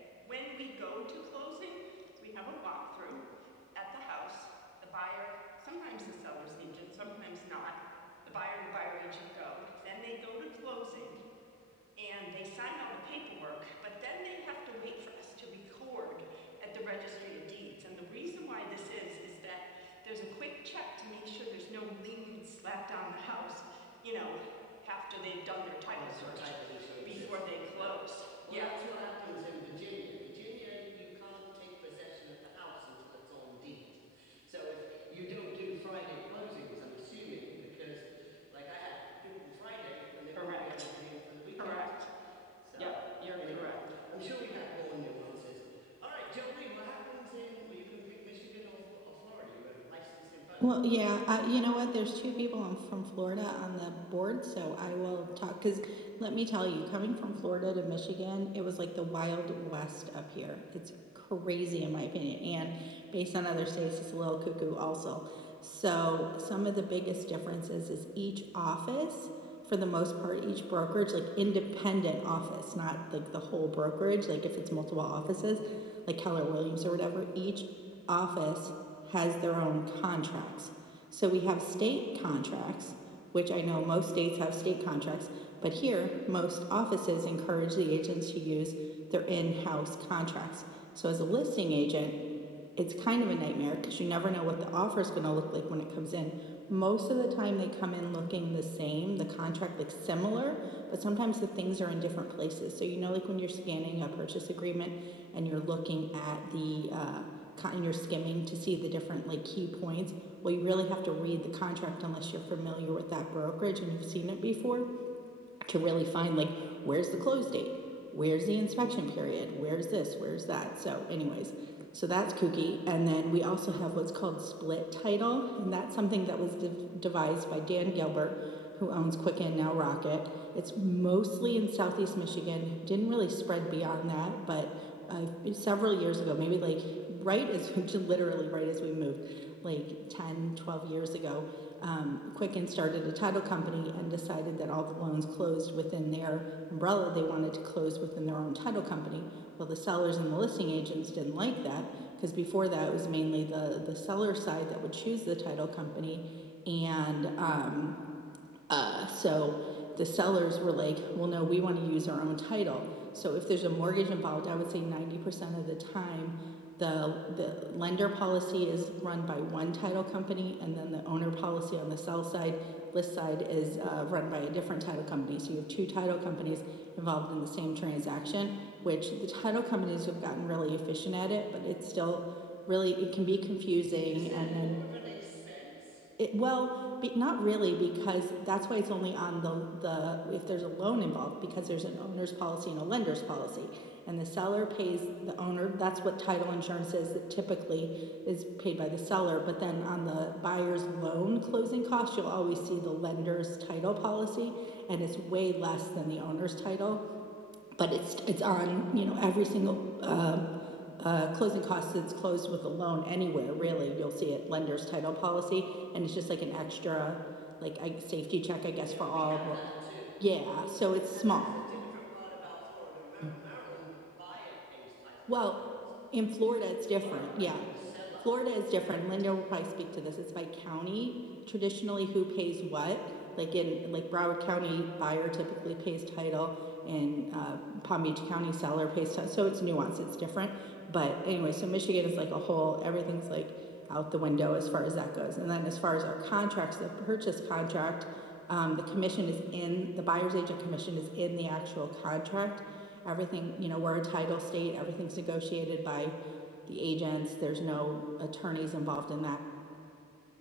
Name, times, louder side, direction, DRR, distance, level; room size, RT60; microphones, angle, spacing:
voice 1, 0.2-3.5 3.7-4.5 4.9-7.7 8.3-11.2 12.0-24.6 24.8-26.4 27.0-28.7 40.3-40.9 41.6-41.9 42.8-42.9 43.2-43.8, right 1 dB, 65° right, 0 dB, 1.5 m, -44 dB
voice 2, 26.0-27.4 27.7-27.9 28.2-41.8 42.6-43.0 43.4-51.0 184.1-186.1 218.9-220.1 220.9-225.7 226.5-226.6 227.0-228.3 228.7-228.9, right 1 dB, 80° right, -5 dB, 1.9 m, -46 dB
voice 3, 50.6-60.8 61.2-69.2 69.7-77.6 78.1-78.7 79.1-80.7 81.1-82.9 83.3-88.7 89.1-90.6 91.0-92.2 92.8-107.3 107.6-110.1 110.4-114.9 115.7-117.7 118.1-141.5 141.8-149.3 149.6-151.9 152.2-156.2 156.7-158.0 158.7-162.9 163.1-166.3 166.8-176.6 177.0-178.6 178.8-182.2 182.7-184.8 186.2-207.0 207.8-210.4 211.0-217.2 217.6-219.6 220.2-221.6 223.2-223.3 225.3-225.6 226.1-227.6 228.2-231.2 231.5-233.0 233.4-236.5 236.8-243.5 243.9-248.0 248.5-252.5 253.0-256.1 256.7-259.4, right 2 dB, 25° right, 7 dB, 0.6 m, -33 dB
17.5 x 7.6 x 5.7 m, 2.7 s
head